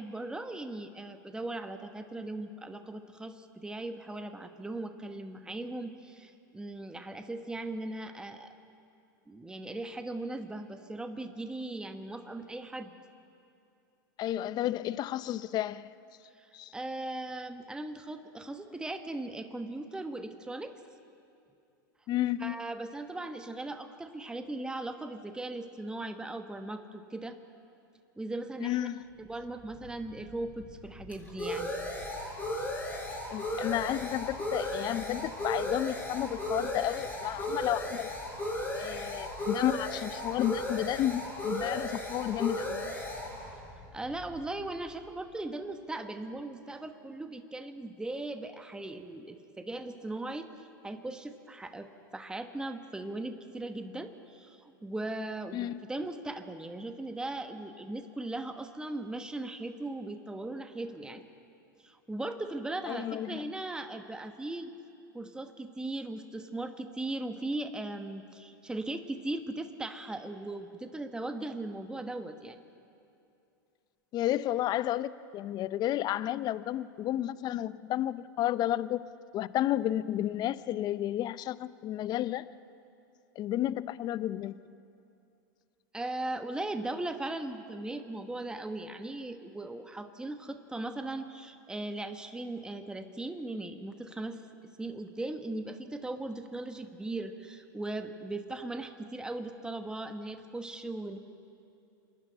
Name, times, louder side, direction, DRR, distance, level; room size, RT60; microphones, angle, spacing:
voice 1, 0.0-8.5 9.3-12.9 16.4-20.7 22.4-27.4 28.2-28.9 29.2-31.7 43.7-61.2 61.8-64.7 65.1-72.6 85.9-94.4 94.8-101.2, right 2 dB, 5° right, 7 dB, 1.1 m, -38 dB
voice 2, 14.2-15.9 16.5-16.7 22.1-22.6 28.6-29.0 33.3-38.1 38.8-42.8 55.5-55.8 62.9-63.5 74.1-79.0 79.3-82.5 83.4-84.5, left 13 dB, 35° left, 17 dB, 0.5 m, -32 dB
sound 1, 29.5-44.9, left 1 dB, 15° left, 6.4 m, -36 dB
26.5 x 11.0 x 9.0 m, 2.6 s
hypercardioid pair, 100°, 11 cm